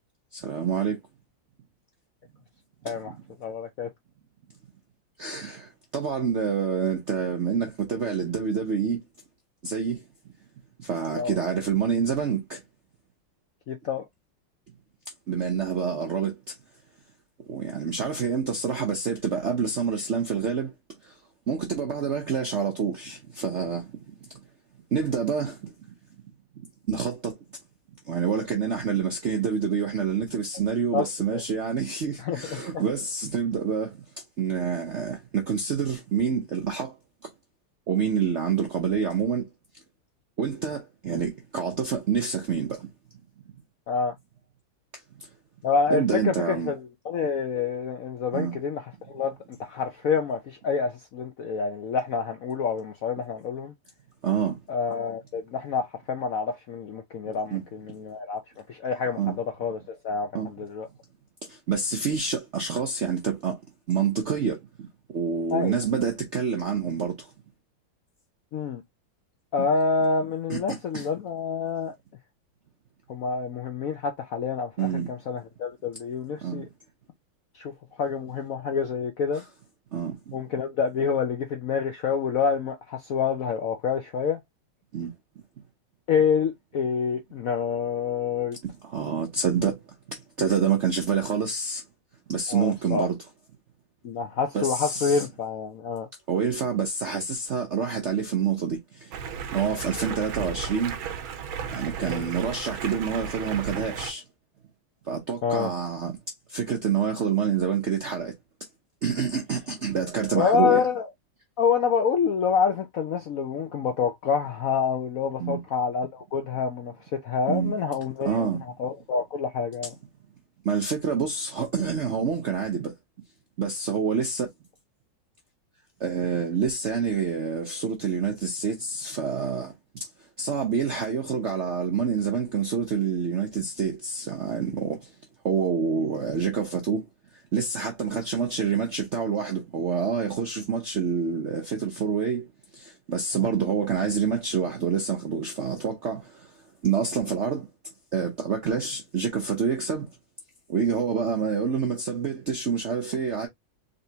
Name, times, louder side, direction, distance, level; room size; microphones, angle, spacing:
voice 1, 0.3-1.0 2.9-3.1 5.2-9.0 9.6-10.0 10.8-12.6 15.3-16.5 17.5-20.7 21.0-21.2 21.5-23.9 24.9-25.7 26.9-27.4 28.1-34.0 34.4-37.0 37.2-37.3 37.9-39.5 40.4-42.9 45.9-46.7 48.3-48.6 54.2-54.6 57.5-57.6 59.2-59.4 60.3-60.5 61.4-63.6 63.9-67.3 69.6-69.7 70.5-70.6 70.9-71.1 74.8-75.1 76.4-76.7 79.9-80.4 84.9-85.1 88.8-89.8 90.1-91.8 92.3-93.2 94.5-95.2 96.3-99.2 99.5-101.0 101.7-104.2 105.1-106.1 106.5-108.3 109.0-110.8 115.4-115.6 117.5-117.7 118.2-118.6 120.6-122.9 123.6-124.5 126.0-130.1 130.4-135.1 135.4-137.1 137.5-142.5 142.7-146.5 146.8-147.7 148.1-150.1 150.7-153.5, right 6 dB, 65° right, 0.7 m, -27 dB
voice 2, 3.4-3.9 11.1-11.4 13.7-14.0 30.9-31.1 31.3-31.4 32.2-32.8 43.9-44.1 45.6-49.3 49.6-53.7 54.7-58.4 58.7-60.9 65.5-65.8 68.5-68.8 69.5-71.9 73.1-76.7 77.5-77.7 78.0-79.4 80.3-84.4 86.1-88.6 92.5-93.1 94.0-96.1 102.1-102.3 105.4-105.7 110.3-111.1 111.6-118.5 118.8-119.9 143.3-143.5, left 6 dB, 70° left, 0.8 m, -27 dB
Stream, 99.1-104.1, right 7 dB, 85° right, 1.6 m, -34 dB
4.1 x 3.4 x 2.7 m
omnidirectional pair, 2.2 m